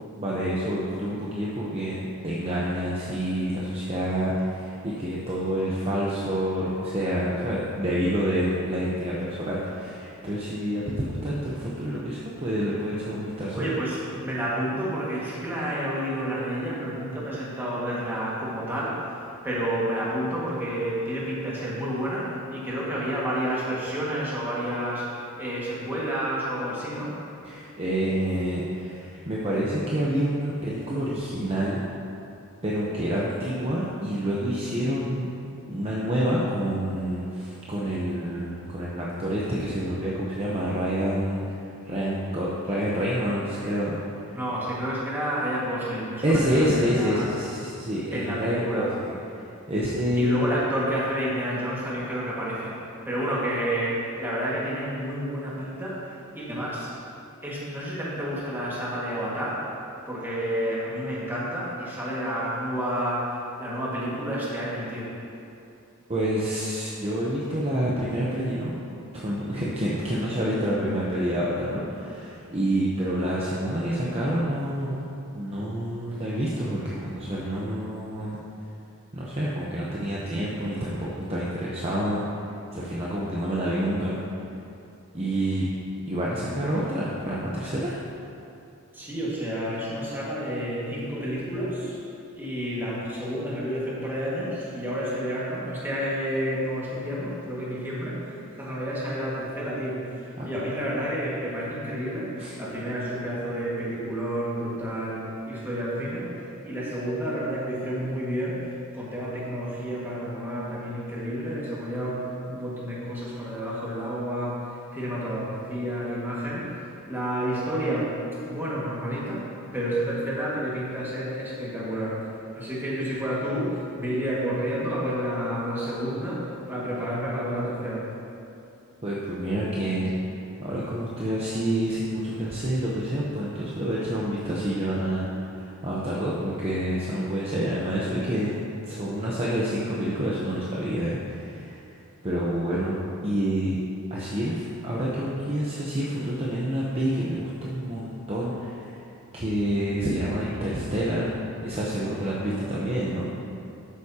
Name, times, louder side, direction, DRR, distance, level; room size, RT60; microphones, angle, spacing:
voice 1, 0.2-2.0 2.2-13.7 27.4-31.8 32.6-35.3 35.6-41.4 41.8-43.9 44.3-44.4 46.2-49.1 49.7-50.4 66.1-68.7 69.1-75.0 75.3-78.4 79.1-82.2 82.7-84.1 85.1-85.7 86.0-88.0 102.4-102.5 129.0-130.3 130.6-135.3 135.5-138.5 138.8-141.8 142.2-143.0 143.2-143.8 144.1-148.9 149.3-151.3 151.6-153.2, equal, 25° right, -6 dB, 0.9 m, -28 dB
voice 2, 13.5-19.2 19.4-27.2 44.3-47.3 48.1-48.9 50.2-52.8 53.1-56.9 57.4-59.6 60.1-65.1 88.9-92.0 92.4-114.6 114.9-116.7 117.1-118.2 118.4-122.3 122.5-128.1, equal, 10° right, -7 dB, 1.9 m, -30 dB
11.5 x 8.4 x 2.9 m, 2.6 s
head